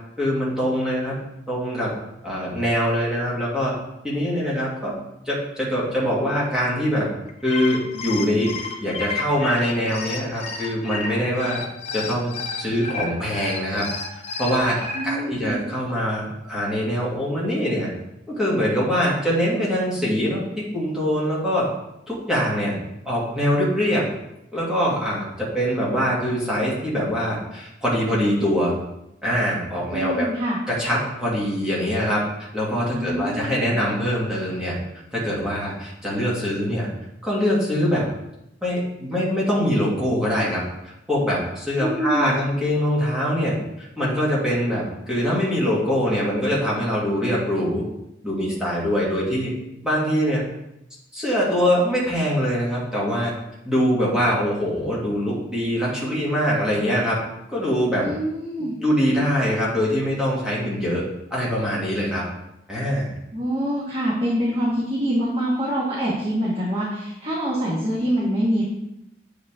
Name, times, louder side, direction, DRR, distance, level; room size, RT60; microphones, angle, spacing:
voice 1, 0.2-1.2 1.5-1.9 2.2-3.7 4.0-5.0 5.3-7.1 7.4-8.5 8.8-11.6 11.9-17.9 18.3-21.7 22.1-22.8 23.1-24.1 24.5-28.8 29.2-30.3 30.7-32.2 32.5-34.8 35.1-36.9 37.2-38.1 38.6-47.8 48.2-49.5 49.8-50.4 51.1-53.3 53.7-57.2 57.5-58.1 58.6-61.0 61.3-62.2 62.7-63.1, equal, 5° right, -7 dB, 1.9 m, -23 dB
sound 1, 7.3-15.0, left 4 dB, 35° left, 1.0 m, -31 dB
voice 2, 14.9-15.6 29.9-30.6 32.9-33.7 41.8-42.3 58.0-58.7 63.3-68.6, equal, 35° right, -7 dB, 1.6 m, -25 dB
8.4 x 5.0 x 3.7 m, 0.88 s
head